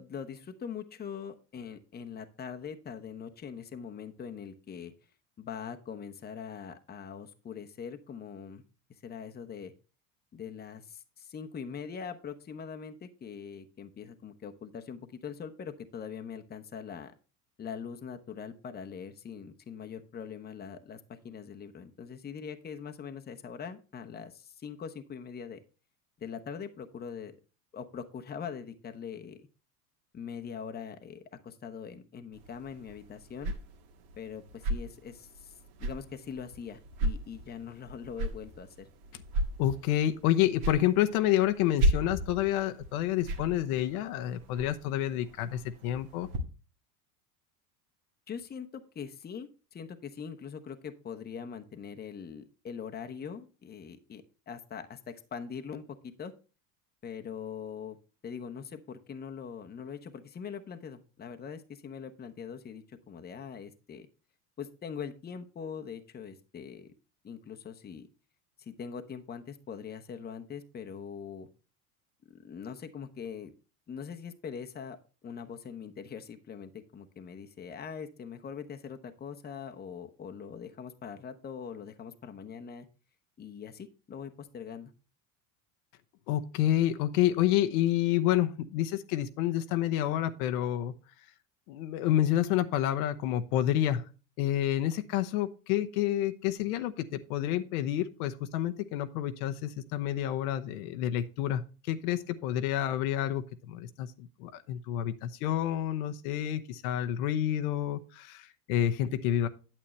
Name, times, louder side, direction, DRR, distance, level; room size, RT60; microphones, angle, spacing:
voice 1, 0.0-4.9 5.4-8.6 9.0-9.7 10.3-17.1 17.6-25.6 26.2-27.4 27.7-29.5 30.1-33.5 34.2-35.5 35.8-38.9 48.3-56.3 57.0-58.0 58.2-64.1 64.6-66.9 67.2-68.1 68.6-71.5 72.2-73.5 73.9-75.0 75.2-82.9 83.4-84.9, left 7 dB, 20° left, 7 dB, 0.9 m, -42 dB
sound 1, 32.3-46.4, right 1 dB, 75° right, 1.8 m, -36 dB
voice 2, 39.6-46.3 86.3-90.9 91.7-94.1 94.4-109.5, left 12 dB, 75° left, 8 dB, 0.9 m, -29 dB
8.9 x 8.2 x 3.1 m, 0.33 s
supercardioid pair, 105°, 44 cm